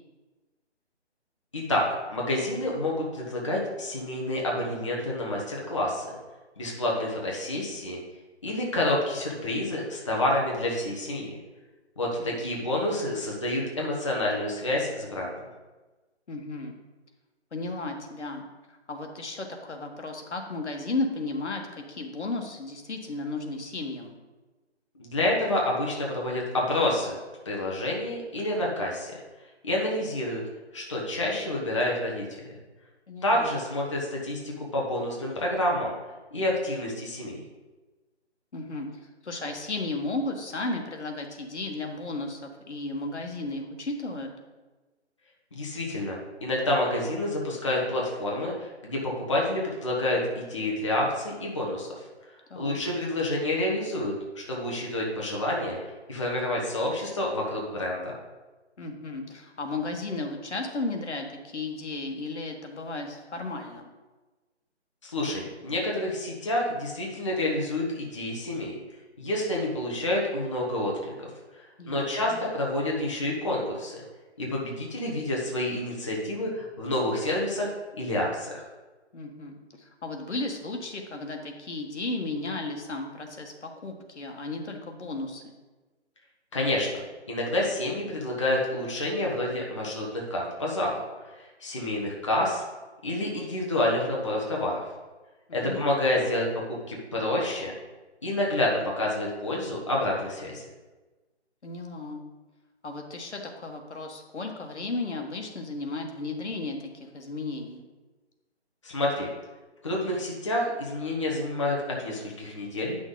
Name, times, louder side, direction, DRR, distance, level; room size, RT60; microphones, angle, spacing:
voice 1, 1.5-1.8 2.1-6.1 6.6-8.0 8.4-11.4 12.0-15.3 24.9-27.2 27.4-29.2 29.6-30.4 30.7-32.3 33.2-36.0 36.3-37.4 45.5-52.0 52.6-55.8 56.1-58.2 65.0-68.8 69.2-71.3 71.9-74.0 74.4-77.7 78.0-78.7 86.5-87.0 87.3-91.0 91.3-92.6 93.0-94.8 95.5-96.5 96.9-97.7 98.2-100.6 108.8-109.3 109.8-113.0, left 1 dB, 25° left, -3 dB, 1.0 m, -28 dB
voice 2, 12.2-12.6 16.3-16.7 17.5-24.2 33.1-33.6 38.5-44.3 52.5-52.8 58.8-63.9 71.8-72.4 79.1-85.4 95.5-95.9 101.6-102.2 102.8-107.8, left 2 dB, 70° left, 3 dB, 1.6 m, -34 dB
9.5 x 6.1 x 3.9 m, 1.2 s
hypercardioid pair, 175°, 35 cm